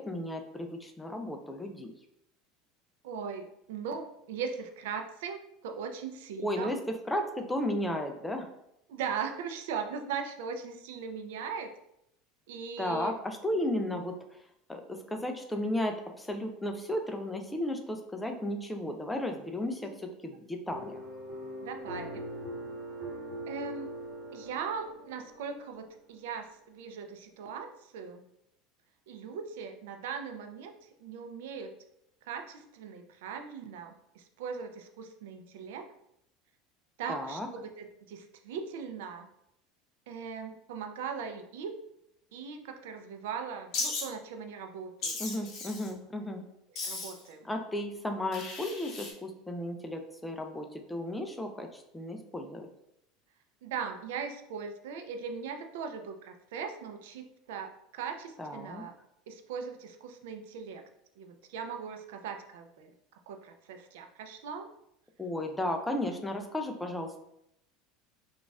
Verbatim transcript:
Меняет привычную работу людей? Ой, ну, если вкратце, то очень Ой, ну сильно. если вкратце, то меняет, да? Да, всё однозначно очень сильно меняет. Так, И а что именно вот, э, сказать, что меняет абсолютно всё, это равносильно, что сказать ничего. Давай разберёмся всё-таки в деталях. Давай. Эм, я, насколько вот я с вижу эту ситуацию, люди на данный момент не умеют качественно и правильно использовать искусственный интеллект так, чтобы Так. это действительно, э, помогало и им, и как-то развивало, ну, то, над чем они работают. Мгм, мгм, мгм. Работаем. А ты сама используешь искусственный интеллект в своей работе? Ты умеешь его качественно использовать? Да, я использую, и для меня это тоже был процесс научиться качественно Так. использовать искусственный интеллект. И вот я могу рассказать, как бы, какой процесс я прошла. Ой, да, конечно, расскажи, пожалуйста.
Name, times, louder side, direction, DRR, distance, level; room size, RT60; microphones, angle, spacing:
voice 1, 0.0-1.9 6.4-8.5 12.8-14.1 14.7-21.0 37.1-37.5 45.2-46.4 47.4-52.7 58.4-58.8 65.2-67.2, left 1 dB, 5° left, 4 dB, 0.3 m, -34 dB
voice 2, 3.0-6.7 8.9-11.7 12.5-13.1 19.8-20.0 21.6-22.3 23.5-24.0 24.3-28.2 29.1-31.8 32.2-35.9 37.0-39.3 40.1-41.8 42.3-45.5 45.9-46.0 46.8-47.5 53.6-58.9 59.3-60.8 61.2-62.9 63.3-64.7, right 6 dB, 85° right, 5 dB, 0.4 m, -39 dB
sound 1, 20.7-25.9, right 1 dB, 65° right, 0.9 m, -41 dB
Wild animals, 43.7-44.0 45.0-45.9 46.8-47.3 48.3-49.1, left 3 dB, 40° left, 0.8 m, -36 dB
4.0 x 2.3 x 2.3 m, 0.79 s
supercardioid pair, 155°, 0 cm